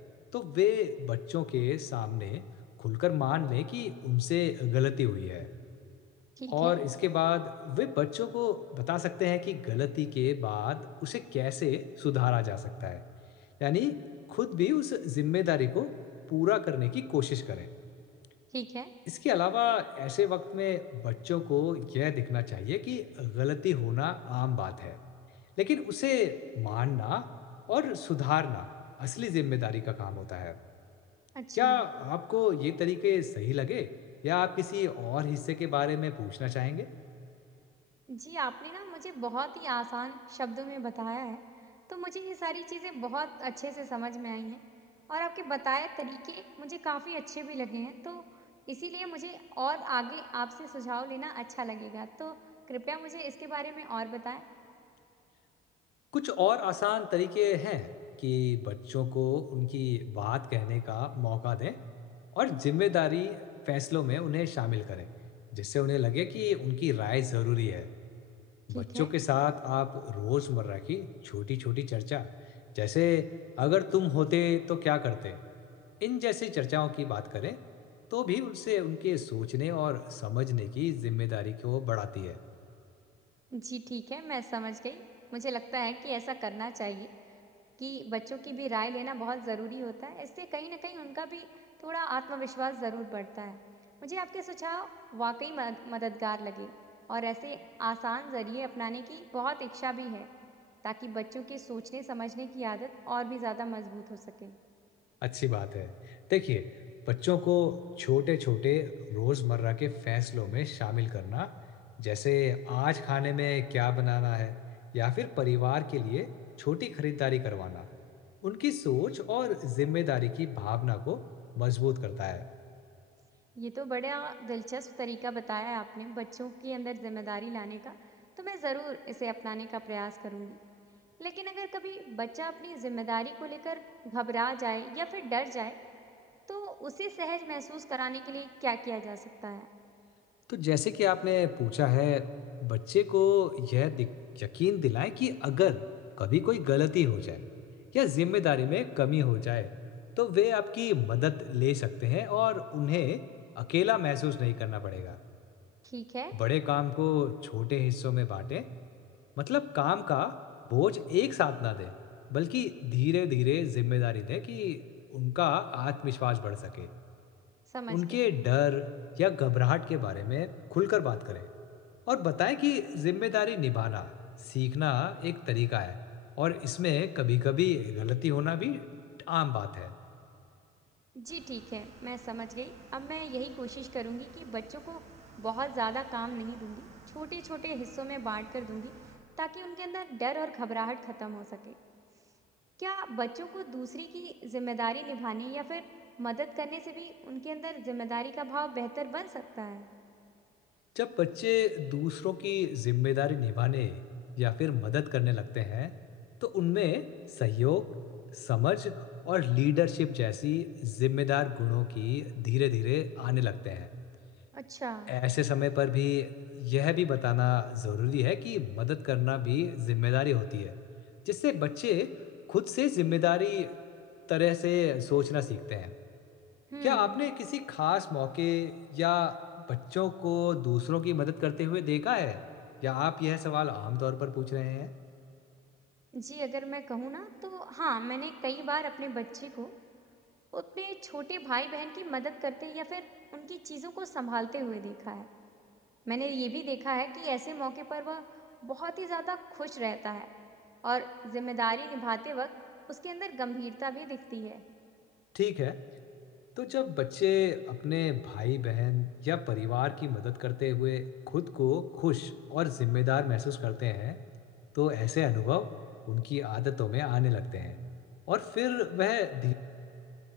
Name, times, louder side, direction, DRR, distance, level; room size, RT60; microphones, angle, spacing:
voice 1, 0.3-2.4 2.8-5.5 6.5-13.0 13.6-14.0 14.3-15.9 16.3-17.7 19.1-25.0 25.6-27.3 27.7-28.7 29.0-30.6 31.5-33.9 34.2-36.9 56.1-57.9 58.2-61.8 62.4-63.4 63.7-65.1 65.5-67.9 68.8-72.3 72.8-73.3 73.6-75.4 76.0-77.6 78.1-82.4 105.2-106.6 107.1-111.5 112.0-114.6 114.9-116.3 116.6-117.9 118.4-121.2 121.6-122.4 140.5-142.3 142.6-145.8 146.2-147.4 147.9-149.7 150.2-153.2 153.6-155.2 156.4-158.7 159.4-160.3 160.7-161.9 162.3-164.8 165.1-166.9 167.9-168.9 169.2-171.5 172.1-174.1 174.5-176.0 176.4-178.8 179.3-179.9 201.0-204.0 204.4-205.9 206.4-207.0 207.4-207.9 208.3-208.9 209.3-213.9 215.1-220.7 221.3-222.1 222.5-223.7 224.3-225.9 226.8-229.4 229.7-232.4 232.8-234.9 255.3-255.8 256.6-264.2 264.7-265.7 266.1-267.8 268.3-269.5, left 13 dB, 70° left, 16 dB, 0.5 m, -29 dB
voice 2, 6.4-6.7 18.5-18.9 31.3-31.8 38.1-41.4 41.9-44.6 45.1-48.2 48.7-52.4 52.7-54.4 68.7-69.1 83.5-85.0 85.3-87.1 87.8-91.5 91.8-93.6 94.0-96.7 97.1-100.3 100.8-104.6 123.6-128.0 128.4-130.6 131.2-135.7 136.5-139.7 155.8-156.4 167.7-168.2 181.1-185.0 185.4-188.9 189.4-191.7 192.8-195.8 196.2-199.9 214.5-215.1 226.7-227.2 236.1-239.7 240.5-243.1 243.3-245.3 246.1-248.2 248.6-250.3 250.8-252.5 252.9-254.6, right 4 dB, 20° right, 12 dB, 0.6 m, -37 dB
sound 1, 181.3-189.2, right 4 dB, 40° right, 1.4 m, -54 dB
14.5 x 12.0 x 7.4 m, 2.7 s
cardioid pair, 110°, 17 cm